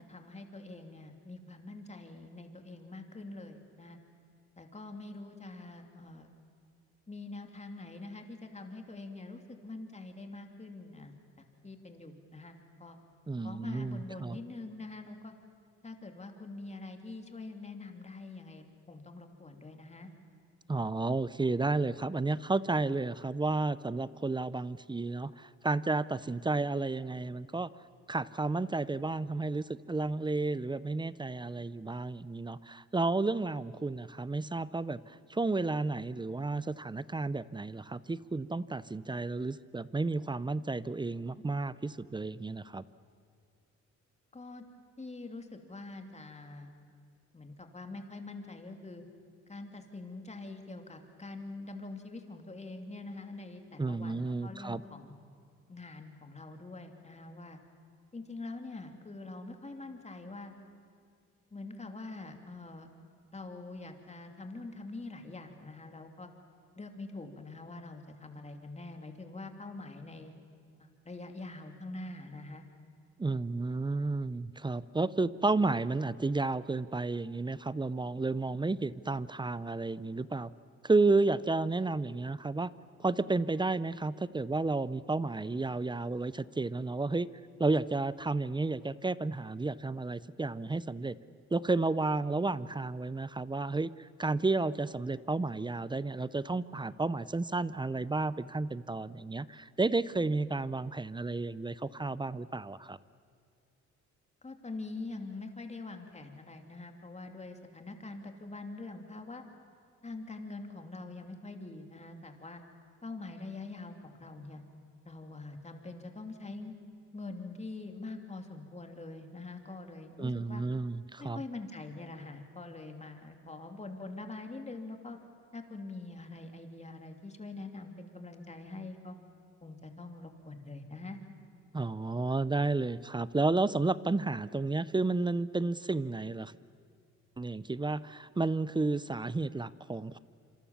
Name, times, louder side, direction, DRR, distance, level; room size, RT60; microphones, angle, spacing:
voice 1, 0.0-4.0 4.6-6.3 7.1-13.0 13.4-15.3 15.8-20.1 44.3-44.6 45.0-46.7 47.3-49.0 49.5-55.1 55.7-57.6 58.1-60.5 61.5-62.9 63.3-66.3 66.8-70.3 70.8-72.6 104.4-109.4 110.0-112.6 113.0-114.6 115.0-116.8 117.1-120.6 121.2-125.2 125.5-129.1 129.6-131.2, left 3 dB, 20° left, 4 dB, 3.0 m, -44 dB
voice 2, 13.3-14.4 20.7-27.7 28.1-35.0 35.3-42.8 53.8-54.8 73.2-80.5 80.8-82.7 83.0-87.3 87.6-91.1 91.5-103.0 120.2-121.4 131.7-136.5 137.4-140.2, right 3 dB, 15° right, 17 dB, 0.6 m, -32 dB
27.5 x 26.0 x 7.3 m, 2.2 s
cardioid pair, 90°, 30 cm